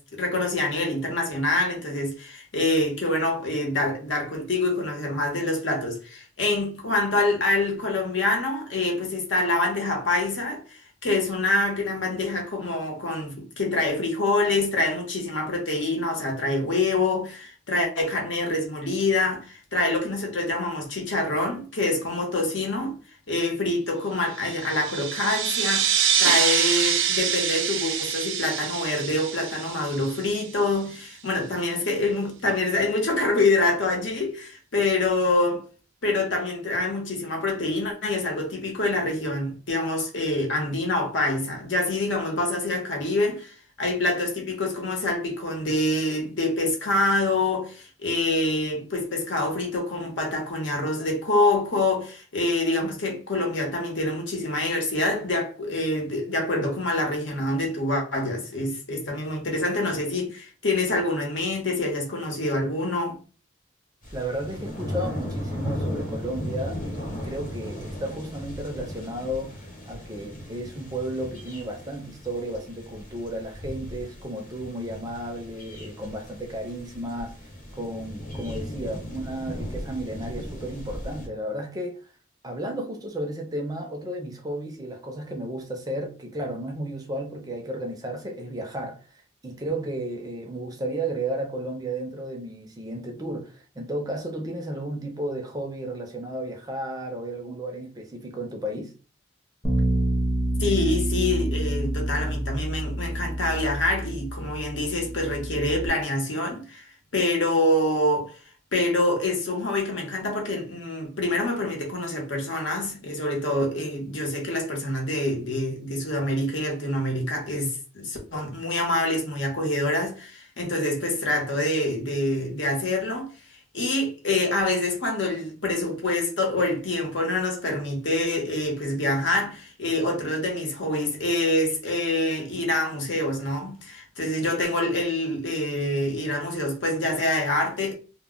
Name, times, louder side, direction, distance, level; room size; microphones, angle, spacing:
voice 1, 0.0-22.9 23.3-35.7 36.0-63.2 100.6-106.8 107.1-108.3 108.7-123.3 123.7-137.9, left 2 dB, 75° left, 0.9 m, -26 dB
sound 1, 24.4-30.7, right 8 dB, 80° right, 0.4 m, -25 dB
sound 2, 64.0-81.3, equal, 45° left, 0.9 m, -36 dB
voice 2, 64.1-77.4 77.7-82.1 82.4-98.9, right 1 dB, 20° right, 0.4 m, -33 dB
Bass guitar, 99.6-105.9, right 1 dB, 15° left, 0.7 m, -28 dB
2.1 x 2.1 x 3.6 m
head